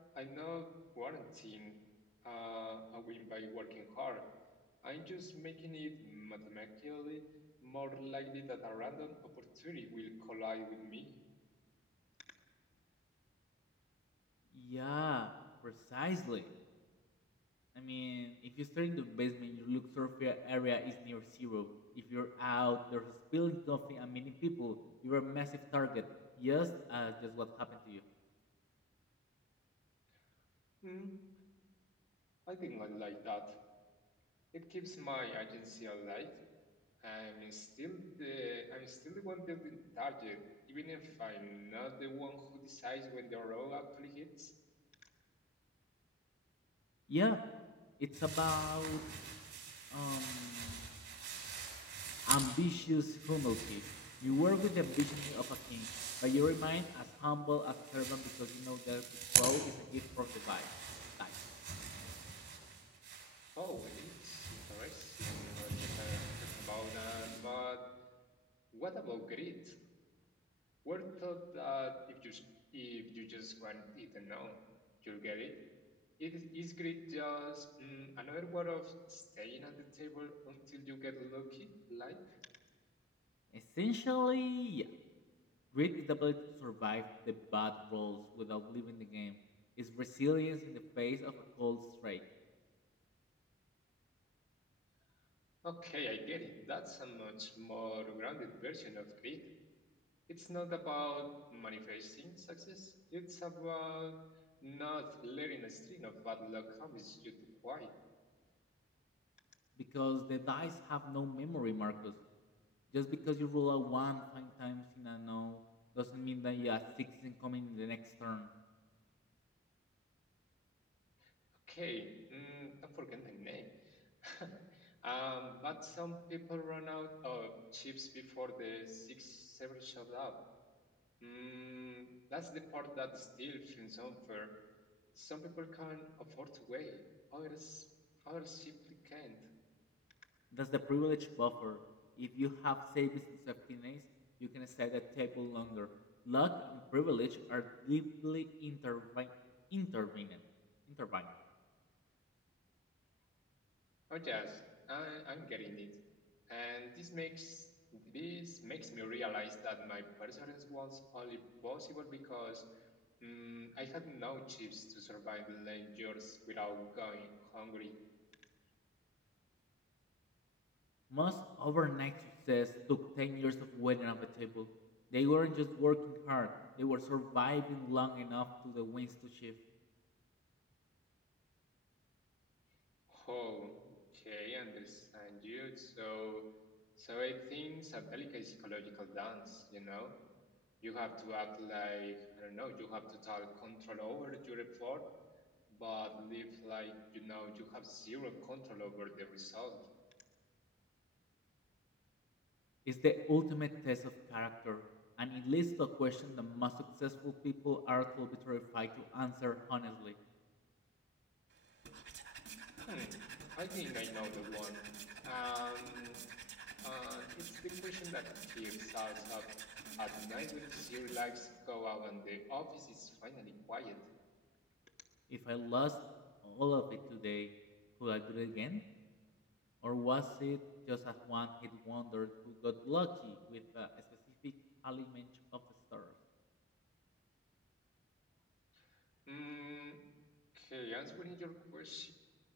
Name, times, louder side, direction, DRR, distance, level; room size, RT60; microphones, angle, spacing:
voice 1, 0.1-0.7 1.0-1.7 2.2-4.2 4.8-7.2 7.6-11.2 30.8-31.2 32.5-33.6 34.5-36.3 37.0-40.4 40.7-44.5 63.6-67.8 68.7-69.8 70.8-72.4 72.7-74.6 75.0-75.5 76.2-82.4 95.6-99.4 100.3-104.2 104.6-107.3 107.6-107.9 121.2-121.3 121.7-130.3 131.2-134.5 135.2-137.0 137.3-137.9 138.2-139.4 154.1-154.6 154.9-155.9 156.5-157.7 157.9-162.9 163.2-167.9 183.1-186.4 187.0-190.1 190.8-195.0 195.7-199.8 212.8-213.2 213.5-214.9 215.2-216.2 216.8-219.4 220.0-224.0 238.7-238.9 239.3-240.0 240.5-242.1, left 2 dB, 40° left, 0 dB, 2.2 m, -46 dB
voice 2, 14.5-15.3 15.6-16.5 17.8-21.7 22.0-24.7 25.0-26.0 26.4-28.0 47.1-47.4 48.0-49.0 49.9-51.0 52.2-53.8 54.2-55.9 56.2-59.0 59.4-60.7 61.2-61.3 83.5-84.9 85.7-89.4 89.8-92.2 109.9-112.1 112.9-115.6 116.0-118.5 140.5-141.8 142.2-144.0 144.4-145.9 146.3-149.3 149.7-150.4 151.0-151.3 171.1-174.7 175.1-176.5 176.8-179.5 202.9-204.8 205.2-210.1 225.3-226.0 226.4-226.8 227.1-227.5 228.0-228.8 229.8-230.6 230.9-233.9 234.4-234.5 234.8-235.3 235.9-236.1, left 3 dB, 70° left, 6 dB, 0.6 m, -38 dB
Cloth - rustle - heavy - snap - clothespin, 48.1-52.7 53.0-57.2 57.5-67.4, right 6 dB, 45° right, 7.4 m, -44 dB
sound 1, 211.5-221.6, right 7 dB, 70° right, 2.1 m, -51 dB
25.0 x 19.0 x 6.0 m, 1.5 s
head